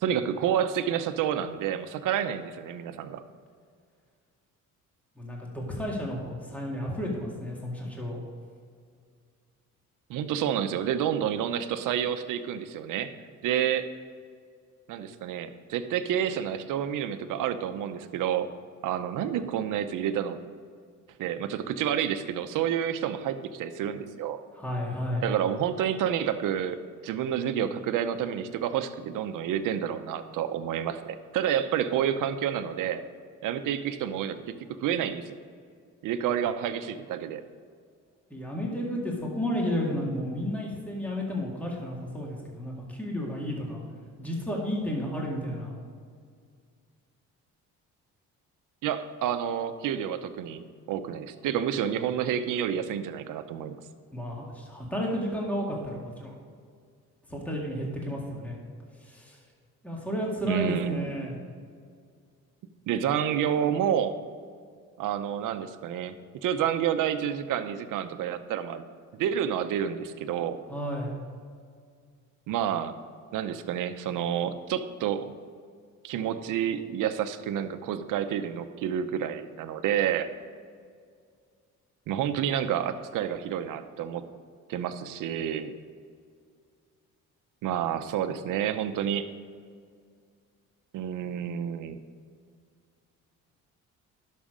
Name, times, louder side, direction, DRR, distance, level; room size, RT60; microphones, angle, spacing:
voice 1, 0.0-3.2 10.1-13.1 13.4-13.9 14.9-18.5 18.8-20.4 21.2-24.4 25.2-33.0 33.4-35.3 36.0-37.4 48.8-53.7 60.4-61.1 62.9-64.2 65.0-68.8 69.1-70.6 72.5-72.9 73.3-75.3 76.0-80.3 82.1-84.2 84.7-85.7 87.6-89.3 90.9-92.0, right 9 dB, 80° right, 9 dB, 0.8 m, -29 dB
voice 2, 5.2-8.2 24.5-25.2 38.3-43.8 44.2-45.8 54.1-56.4 57.3-58.6 59.0-59.4 59.8-61.4 70.7-71.1, left 1 dB, 5° left, -2 dB, 2.1 m, -32 dB
11.5 x 6.5 x 5.1 m, 2.1 s
cardioid pair, 105°, 31 cm